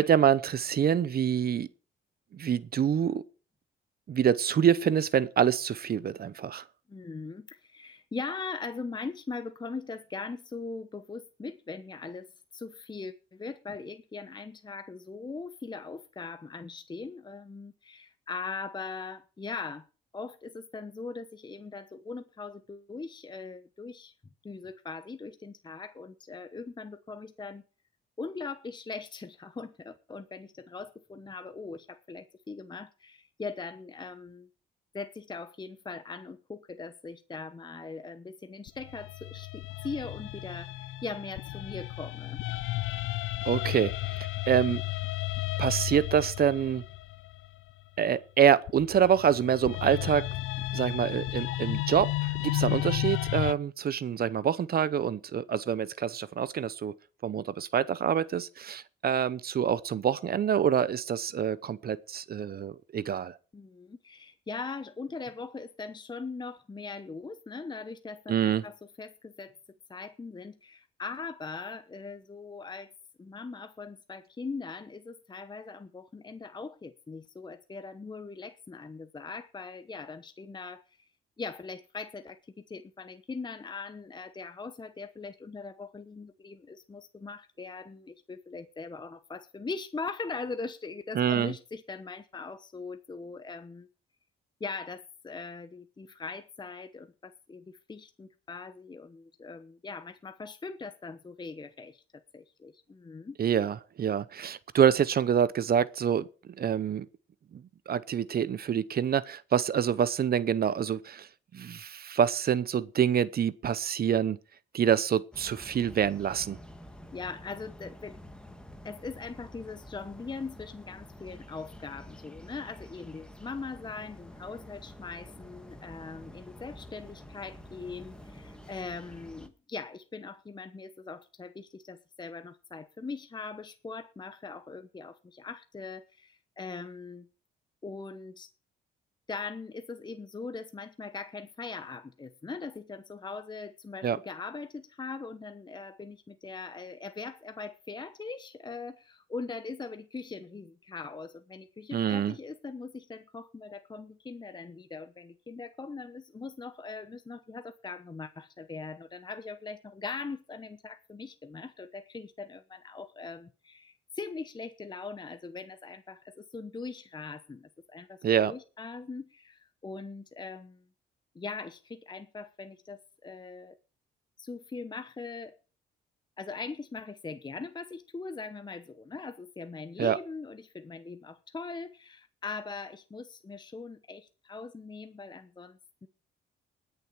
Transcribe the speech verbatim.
Würde ja mal interessieren, wie wie du wieder zu dir findest, wenn alles zu viel wird einfach. Mhm. Ja, also manchmal bekomme ich das gar nicht so bewusst mit, wenn mir alles zu viel wird, weil irgendwie an einem Tag so viele Aufgaben anstehen. Ähm, aber ja, oft ist es dann so, dass ich eben dann so ohne Pause durch äh, durchdüse quasi durch den Tag und, äh, irgendwann bekomme ich dann unglaublich schlechte Laune. Und wenn ich dann rausgefunden habe: „Oh, ich habe vielleicht zu viel gemacht“, ja, dann, ähm, setze ich da auf jeden Fall an und gucke, dass ich da mal, äh, 'n bisschen den Stecker zu sti ziehe und wieder, ja, mehr zu mir komme. Okay. Ähm, passiert das denn, äh, eher unter der Woche, also mehr so im Alltag, sage ich mal, i im im Job? Gibt's da 'n Unterschied, ähm, zwischen, sage ich mal, Wochentage und, äh also wenn wir jetzt klassisch davon ausgehen, dass du von Montag bis Freitag arbeitest, ähm, zu auch zum Wochenende oder ist das, äh, komplett, äh, egal? Mhm. Ja, unter der Woche ist dann schon noch mehr los, ne, dadurch, dass dann Mhm. einfach so festgesetzte Zeiten sind. Aber, äh, so als Mama von zwei Kindern ist es teilweise am Wochenende auch jetzt nicht so, als wäre da nur Relaxen angesagt, weil, ja, dann stehen da, ja, vielleicht Freizeitaktivitäten von den Kindern an. Äh, der Haushalt, der vielleicht unter der Woche liegen geblieben ist, muss gemacht werden. Ich will vielleicht selber auch noch was für mich machen. Also das ste das Mhm. vermischt sich dann manchmal auch so so, ähm, ja, das äh, die die Freizeit und was die Pflichten quasi und, ähm, ja, manchmal verschwimmt das dann so regelrecht tatsächlich. Mhm. Ja, ja. Du hattest jetzt schon grad gesagt, so, ähm, Aktivitäten für die Kinder. Was also, was sind denn genau also, was sind so Dinge, die passieren, die das so zu viel werden lassen? Ja, also d we es ist einfach dieses Jonglieren zwischen ganz vielen Aufgaben so, ne? Also eben dieses Mama-Sein, den Haushalt schmeißen, ähm, in die Selbstständigkeit gehen. Ähm, ja, ich bin auch jemand mir ist es auch total wichtig, dass ich selber noch Zeit für mich habe, Sport mache, auch irgendwie auf mich achte. Ähm, und dann ist es eben so, dass manchmal gar kein Feierabend ist, ne? Dass ich dann zu Hause zum Beispiel Ja. gearbeitet habe und dann, äh, bin ich mit der, äh, Erwerbsarbeit fertig, äh, und dann ist aber die Küche 'n Riesenchaos. Und wenn die Küche Mhm. fertig ist, dann muss ich dann kochen, weil da kommen die Kinder dann wieder. Und wenn die Kinder kommen, dann müss muss noch äh, müssen noch die Hausaufgaben gemacht werden. Und dann habe ich auch vielleicht noch gar nichts an dem Tag für mich gemacht. Und da kriege ich dann irgendwann auch, ähm, ziemlich schlechte Laune. Also, wenn das einfach es ist so 'n Durchrasen. Es ist einfach so 'n Ja. Durchrasen. Und, ähm, ja, ich kriege einfach, wenn ich das, äh, zu viel mache also eigentlich mache ich sehr gerne, was ich tue, sagen wir mal so, ne? Also, es ist ja mein Ja. Leben und ich finde mein Leben auch toll, aber ich muss mir schon echt Pausen nehmen, weil ansonsten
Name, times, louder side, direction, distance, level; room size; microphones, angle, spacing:
voice 1, 0.0-1.7 2.3-3.2 4.1-6.6 43.4-44.8 45.6-46.8 48.0-50.2 50.7-56.9 57.2-63.4 68.3-68.6 91.1-91.5 103.4-106.3 106.6-107.1 107.5-114.4 114.7-116.6 144.0-144.2 151.9-152.3 168.2-168.5 180.0-180.2, right 8 dB, 50° right, 0.8 m, -26 dB
voice 2, 6.9-12.3 12.5-19.9 20.1-24.1 24.4-27.6 28.2-34.5 34.9-42.4 63.5-69.5 69.9-72.9 73.2-81.1 81.4-93.9 94.6-103.4 117.1-118.2 118.8-137.3 137.8-138.5 139.3-168.2 168.4-170.8 171.3-173.8 174.4-175.5 176.4-186.1, left 4 dB, 20° left, 0.9 m, -41 dB
sound 1, 38.7-47.8 48.7-53.5, left 17 dB, 85° left, 0.5 m, -33 dB
sound 2, 115.3-129.5, equal, 5° left, 1.8 m, -49 dB
19.5 x 6.9 x 4.6 m
cardioid pair, 90°, 20 cm